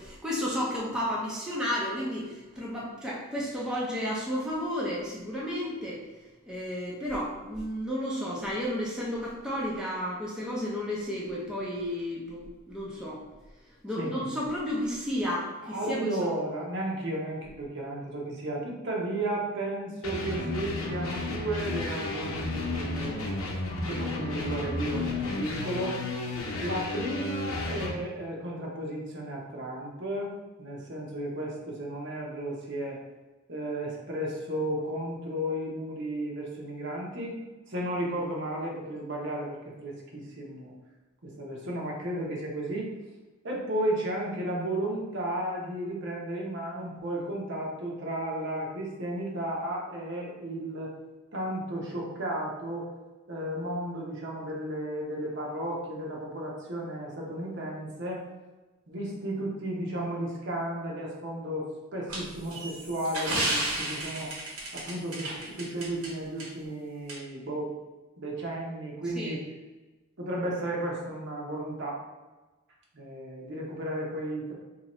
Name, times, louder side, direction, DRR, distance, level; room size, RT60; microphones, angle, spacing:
voice 1, 0.0-6.0 6.5-13.2 13.8-16.1 69.2-69.3, equal, 5° right, -5 dB, 0.6 m, -32 dB
voice 2, 15.7-23.3 23.9-26.0 26.6-30.3 30.6-33.0 33.5-37.4 37.7-40.7 41.2-42.9 43.4-50.9 51.3-52.9 53.3-58.2 58.9-61.7 61.9-64.4 64.7-67.7 68.2-69.4 70.2-72.0 72.9-74.5, right 1 dB, 55° right, -2 dB, 0.9 m, -33 dB
sound 1, 20.0-28.0, left 2 dB, 70° left, 0.7 m, -32 dB
sound 2, 62.1-66.1 66.4-66.5 67.1-67.2, right 2 dB, 75° right, 1.1 m, -32 dB
2.9 x 2.8 x 4.2 m, 1.2 s
head